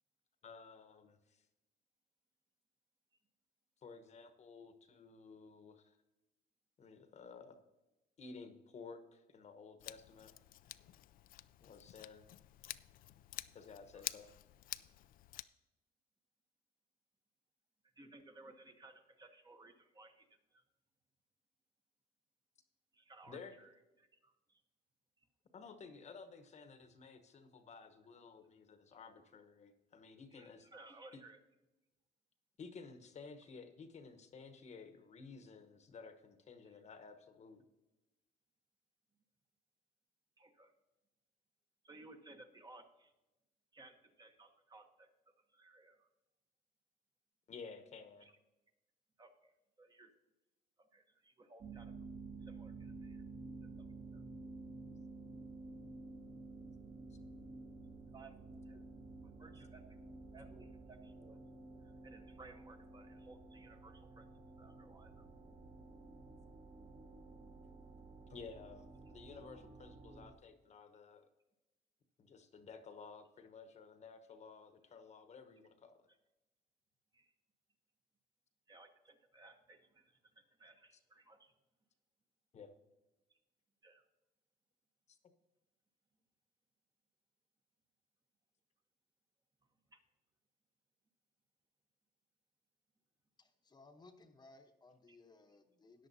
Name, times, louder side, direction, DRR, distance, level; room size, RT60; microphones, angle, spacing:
voice 1, 0.4-1.4 3.8-6.0 6.8-7.6 8.2-10.3 11.6-12.3 13.5-14.3 23.3-23.5 25.5-30.7 31.1-31.2 32.6-37.7 47.5-48.3 68.3-71.3 72.2-76.1 80.9-81.0 82.5-82.7 85.1-85.2, left 5 dB, 45° left, 9 dB, 1.0 m, -54 dB
Scissors, 9.8-15.4, left 13 dB, 60° left, 0.4 m, -49 dB
voice 2, 18.0-20.6 22.9-23.7 24.0-24.6 25.2-25.3 30.3-31.4 36.6-36.8 40.4-40.7 41.8-43.1 43.7-45.1 45.5-46.1 48.2-48.3 49.2-50.1 50.8-51.9 52.4-53.2 53.8-53.9 54.1-54.2 58.1-58.3 58.6-58.8 59.2-60.0 60.3-61.4 61.8-64.3 64.6-65.3 77.1-77.3 78.7-81.5 83.3-83.4 83.8-84.0 89.9-90.0 95.1-95.2, right 2 dB, 25° right, 6 dB, 1.0 m, -60 dB
sound 1, 51.6-70.3, right 3 dB, 40° right, 1.4 m, -52 dB
voice 3, 93.4-96.1, left 3 dB, 25° left, 7 dB, 0.9 m, -61 dB
14.0 x 9.8 x 2.7 m, 1.0 s
cardioid pair, 110°, 17 cm